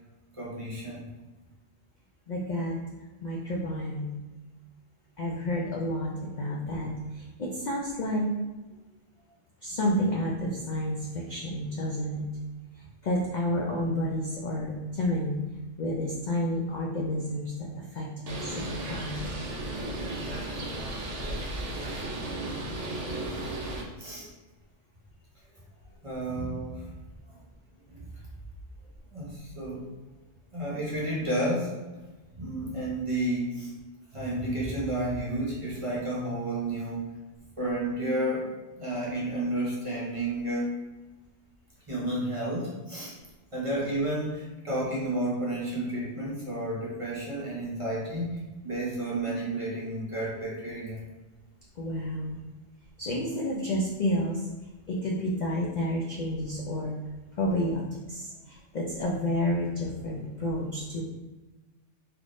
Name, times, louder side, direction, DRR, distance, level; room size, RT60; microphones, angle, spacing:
voice 1, 0.4-1.1 22.7-23.4 24.0-24.3 26.0-26.9 27.9-28.0 29.1-29.9 30.5-31.8 32.4-33.7 34.1-37.1 37.6-40.8 41.9-43.2 43.5-51.0, right 1 dB, 30° right, -6 dB, 0.7 m, -31 dB
voice 2, 2.3-2.8 3.2-4.1 5.2-8.3 9.6-12.3 12.8-15.4 15.8-19.3 51.8-52.4 53.0-54.4 54.9-57.0 57.4-61.0, left 1 dB, 65° left, -3 dB, 0.4 m, -30 dB
Bird, 18.3-23.8, right 1 dB, 60° right, 0.4 m, -34 dB
3.4 x 2.9 x 2.5 m, 1.2 s
omnidirectional pair, 1.3 m